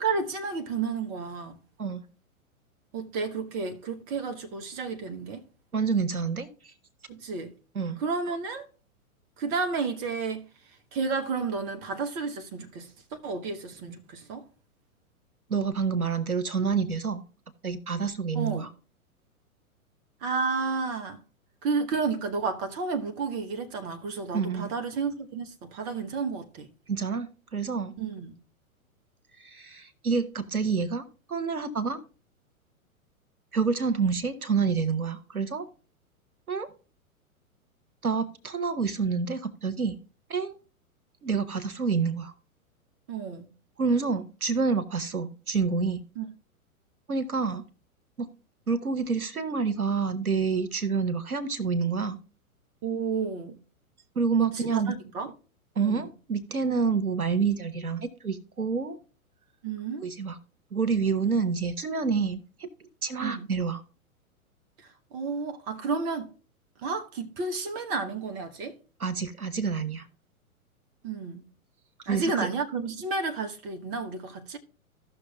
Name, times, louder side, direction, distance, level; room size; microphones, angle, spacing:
voice 1, 0.0-1.6 2.9-5.4 7.1-7.6 8.0-8.7 9.4-10.4 10.9-14.5 18.3-18.7 20.2-21.2 21.6-26.7 28.0-28.4 43.1-43.5 46.2-46.3 52.8-53.6 54.4-55.3 55.8-56.1 59.6-60.1 63.2-63.5 65.1-66.3 66.8-68.8 71.0-71.5 72.0-74.6, right 4 dB, 25° right, 1.0 m, -31 dB
voice 2, 5.7-6.7 7.7-8.0 15.5-17.2 17.6-18.7 24.3-24.7 26.9-27.9 29.4-32.0 33.5-35.7 36.5-36.7 38.0-40.0 40.3-40.5 41.2-42.3 43.8-46.0 47.1-47.6 48.2-48.3 48.7-52.2 54.1-54.9 55.8-59.0 60.0-60.4 60.7-63.8 69.0-70.1 72.1-72.5, right 5 dB, 80° right, 1.2 m, -28 dB
15.5 x 6.2 x 2.3 m
figure-of-eight pair, 110°, 43 cm